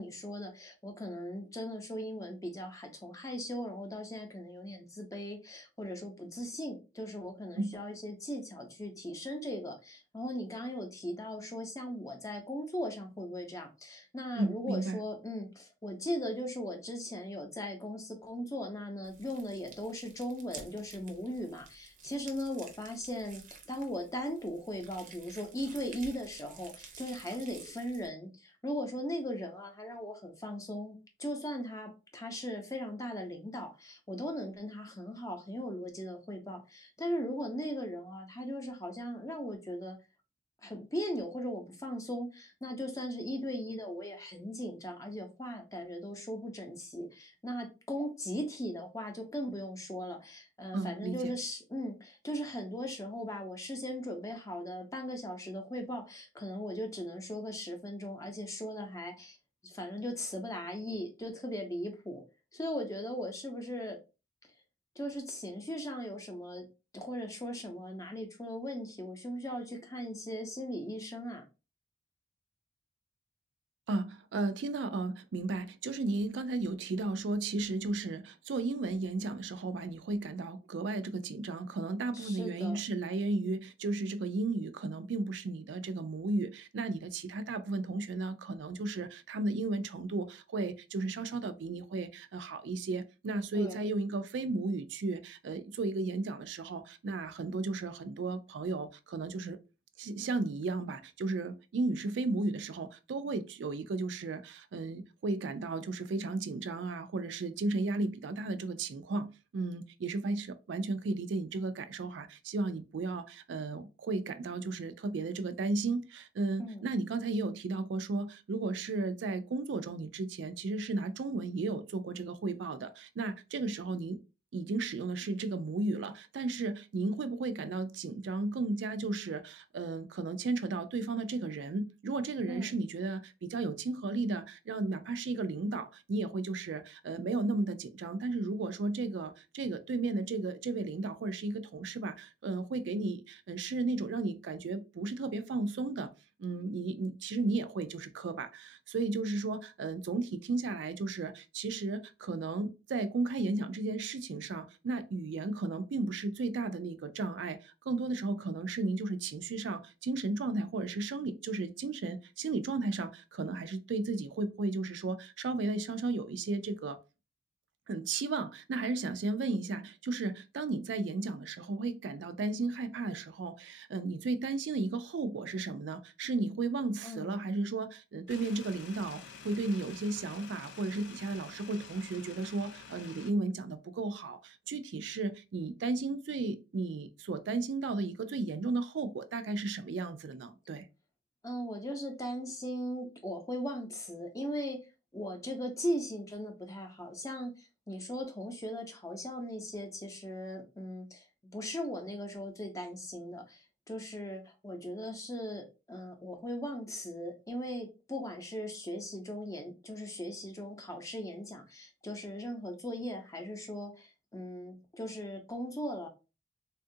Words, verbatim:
你说的，我可能真的说英文比较害从害羞，然后到现在可能有点自卑，或者说不自信，就是我可能需要一些技巧去提升这个。然后你刚刚有提到说像我在工作上会不会这样，那嗯，如果明白。说嗯，我记得就是我之前有在公司工作，那呢用的也都是中文，就是母语嘛。其实呢，我发现当我单独汇报，比如说一对一的时候，就是还是得分人。如果说那个人啊，他让我很放松，就算他他是非常大的领导，我都能跟他很好、很有逻辑的汇报。但是如果那个人啊，他就是好像让我觉得很别扭，或者我不放松，那就算是一对一的，我也很紧张，而且话感觉都说不整齐。那公集体的话就更不用说了，呃，嗯，反正就是理解。是嗯，就是很多时候吧，我事先准备好的半个小时的汇报，可能我就只能说个十分钟，而且说的还反正就词不达意，就特别离谱。所以我觉得我是不是就是情绪上有什么，或者说什么哪里出了问题，我需不需要去看一些心理医生啊？啊，呃，听到，呃，明白。就是您刚才有提到说，其实就是做英文演讲的时候吧，你会感到格外这个紧张，可能大部分的原因是的，是来源于就是这个英语可能并不是你的这个母语，那你的其他大部分同学呢，可能就是他们的英文程度会就是稍稍的比你会，呃，好一些。那所以在对，用一个非母语去，呃，做一个演讲的时候，那很多就是很多朋友可能就是像像你一样吧，就是英语是非母语的时候，都会有一个就是，嗯，会感到就是非常紧张啊，或者是精神压力比较大的这个情况。嗯，也是完全完全可以理解你这个感受哈，希望你不要，呃，会感到就是特别的这个担心。嗯，嗯，那你刚才也有提到过说，如果是在工作中，你之前其实是拿中文也有做过这个汇报的，那这个时候您已经使用的是这个母语了，但是您会不会感到紧张，更加就是，呃，可能牵扯到对方的这个人。如果这个人是嗯，你觉得比较有亲和力的，让哪怕是一个领导，你也会就是，呃，没有那么的紧张。但是如果说这个这个对面的这个这位领导或者是一个同事吧，呃，会给你，呃，是那种让你感觉不是特别放松的，嗯，你你其实你也会就是磕巴。所以就是说，呃，总体听下来就是，其实可能在公开演讲这件事情上，那语言可能并不是最大的那个障碍，更多的时候可能是您就是情绪上、精神状态或者是生理就是精神心理状态上，可能还是对自己会不会就是说稍微的稍稍有一些这个嗯，期望。那还是想先问一下，就是当你在演讲的时候会感到担心害怕的时候，嗯，你最担心的一个后果是什么呢？是你会忘词了，嗯。还是说，呃，对面这个领导会对你有一些想法，或者是底下的老师或同学觉得说，呃，你的英文讲得不够好，具体是你担心最你所担心到的一个最严重的后果大概是什么样子的呢？对。嗯，我就是担心我会忘词，因为我这个记性真的不太好。像你说同学的嘲笑那些，其实嗯，不是我那个时候最担心的，就是我觉得是嗯，我会忘词，因为不管是学习中演，就是学习中考试演讲，就是任何作业，还是说嗯，就是工作了。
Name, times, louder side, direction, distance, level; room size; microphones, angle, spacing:
voice 1, 0.0-40.0 40.6-59.4 59.6-62.2 62.5-64.0 65.0-66.7 66.9-71.4 82.1-82.8 93.5-93.8 116.6-116.8 132.5-132.8 177.0-177.4 191.4-194.8 195.1-201.3 201.5-216.1, equal, 20° left, 0.6 m, -39 dB
voice 2, 14.3-15.0 50.7-51.3 73.9-99.6 100.0-124.2 124.5-146.1 146.4-167.0 167.9-190.9, right 3 dB, 90° right, 0.4 m, -34 dB
sound 1, 19.0-28.1, right 5 dB, 45° right, 0.6 m, -52 dB
sound 2, 178.3-183.3, left 6 dB, 85° left, 0.4 m, -49 dB
3.6 x 2.3 x 2.6 m
head